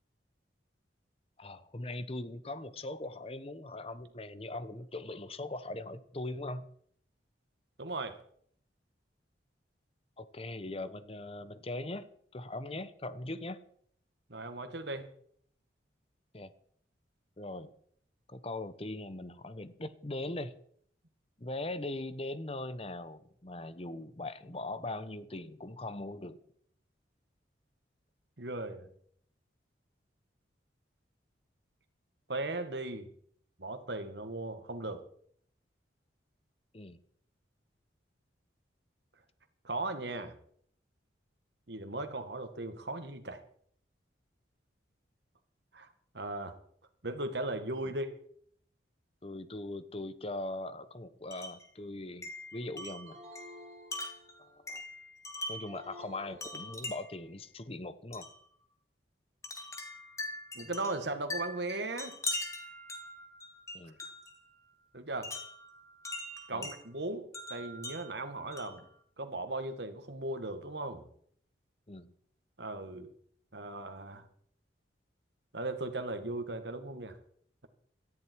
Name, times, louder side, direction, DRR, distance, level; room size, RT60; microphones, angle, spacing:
voice 1, 1.4-6.7 10.2-12.1 12.3-13.6 16.3-16.5 17.4-17.7 18.3-20.5 21.4-26.4 36.7-37.0 47.8-48.0 49.2-53.2 54.4-54.8 55.5-58.3 63.7-64.0 66.5-66.7 71.9-72.1, left 2 dB, 30° left, 13 dB, 0.9 m, -40 dB
voice 2, 7.8-8.2 14.3-15.1 28.4-28.9 32.3-33.1 33.6-35.0 39.6-40.4 41.7-43.4 45.7-45.9 46.1-46.5 47.0-48.1 60.6-62.2 64.9-65.3 66.5-68.9 69.2-71.1 72.6-73.1 73.5-74.2 75.5-77.2, right 2 dB, 65° right, 9 dB, 1.9 m, -37 dB
Wind chime, 51.3-51.7 52.2-55.8 56.4-57.2 58.1-58.4 59.4-64.4 65.2-66.8 67.3-68.9, left 2 dB, 15° left, 2.0 m, -42 dB
sound 1, 53.1-54.6 55.7-57.2, equal, 35° right, 3.7 m, -52 dB
17.5 x 13.5 x 4.7 m, 0.62 s
head